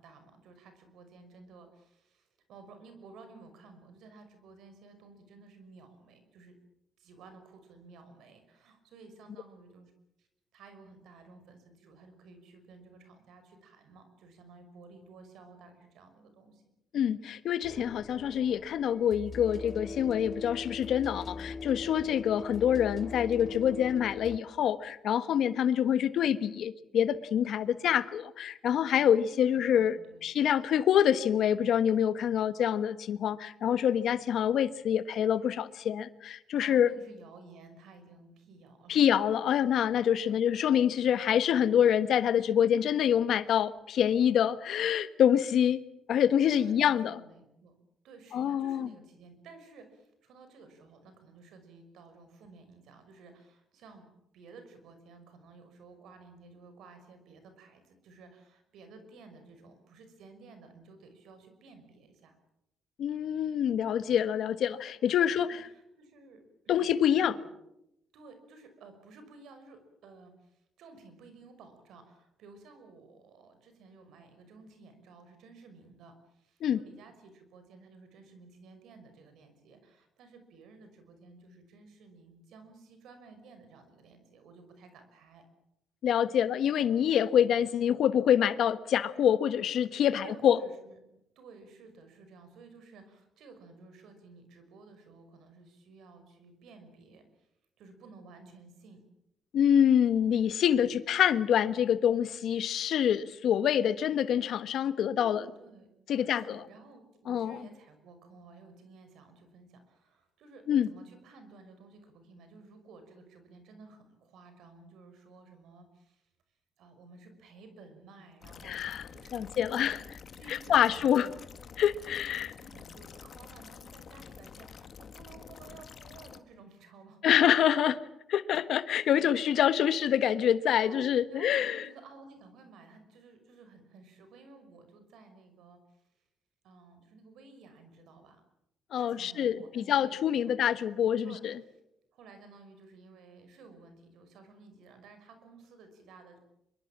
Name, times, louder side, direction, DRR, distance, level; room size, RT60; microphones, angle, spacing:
voice 1, 0.0-6.5 7.0-9.9 10.2-10.3 10.5-16.6 29.3-30.3 36.6-39.0 39.3-39.5 40.2-40.8 46.5-47.7 48.0-54.1 54.3-62.3 65.2-67.5 68.1-85.4 90.2-91.0 91.4-97.5 97.8-99.0 105.2-116.2 116.8-120.0 120.3-121.5 122.0-127.2 130.8-135.8 136.6-138.4 139.0-140.5 141.2-141.4 141.7-141.8 142.1-146.4, right 3 dB, 80° right, 8 dB, 5.9 m, -54 dB
voice 2, 16.9-36.9 38.9-45.8 46.1-47.2 48.3-48.9 63.0-65.6 66.7-67.4 76.6-76.8 86.0-90.6 99.5-105.4 106.1-106.6 107.3-107.6 110.7-110.9 118.6-119.0 119.3-120.0 120.5-121.3 121.8-122.5 127.2-128.0 128.3-131.8 138.9-141.5, left 9 dB, 70° left, 13 dB, 1.3 m, -26 dB
sound 1, 17.6-24.4, left 4 dB, 35° left, 1.7 m, -41 dB
sound 2, 118.4-126.4, left 6 dB, 50° left, 1.7 m, -49 dB
25.0 x 23.5 x 7.5 m, 0.83 s
cardioid pair, 90°, 0 cm